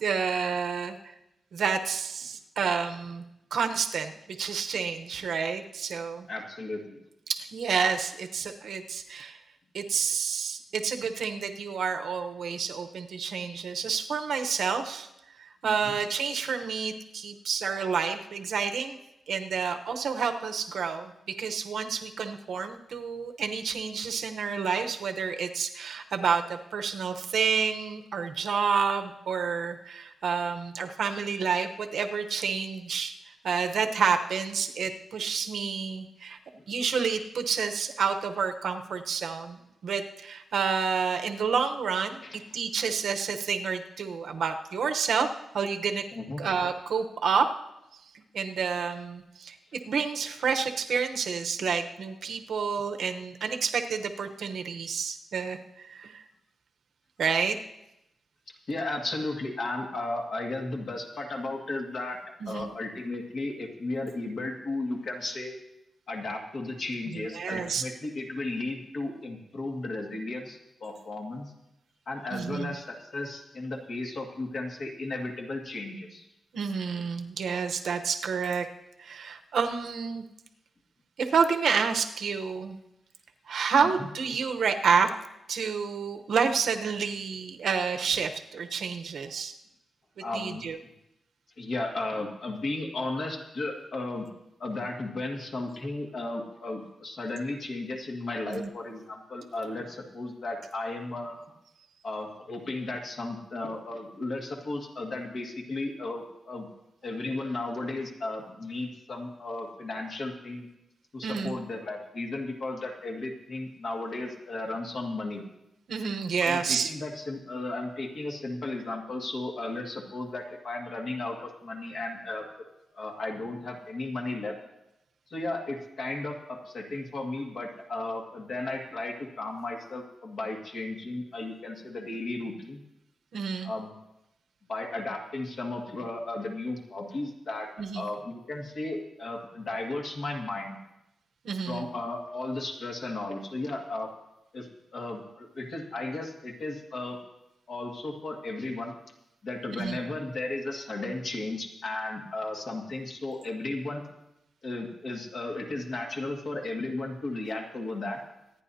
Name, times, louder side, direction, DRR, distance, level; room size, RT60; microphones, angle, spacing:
voice 1, 0.0-1.1 1.5-3.2 3.5-6.3 7.3-9.4 9.7-15.1 15.4-19.0 19.3-36.4 36.7-42.2 42.5-45.3 45.5-46.0 46.4-47.5 47.9-48.0 48.3-56.2 57.2-57.6 62.4-62.7 67.1-67.8 72.3-72.7 76.5-78.7 79.0-80.2 81.2-82.8 83.5-85.1 85.5-89.5 90.2-90.8 98.4-98.7 111.2-111.6 115.9-116.9 133.3-133.7 137.8-138.0 141.4-141.9 149.8-150.0, right 6 dB, 75° right, 6 dB, 0.9 m, -29 dB
voice 2, 6.3-7.0 15.6-15.9 42.2-42.4 46.1-46.4 58.7-62.2 62.5-65.5 66.1-71.5 72.1-76.3 83.8-83.9 90.2-90.6 91.6-94.3 94.6-101.4 102.0-106.7 107.0-110.7 111.1-115.4 116.4-122.5 122.9-124.5 125.3-132.8 133.6-134.0 134.7-137.7 137.9-140.8 141.7-144.1 144.5-147.2 147.7-148.9 149.4-154.0 154.6-158.2, left 2 dB, 55° left, 1 dB, 2.0 m, -35 dB
25.0 x 9.9 x 2.8 m, 0.89 s
wide cardioid pair, 150°, 0 cm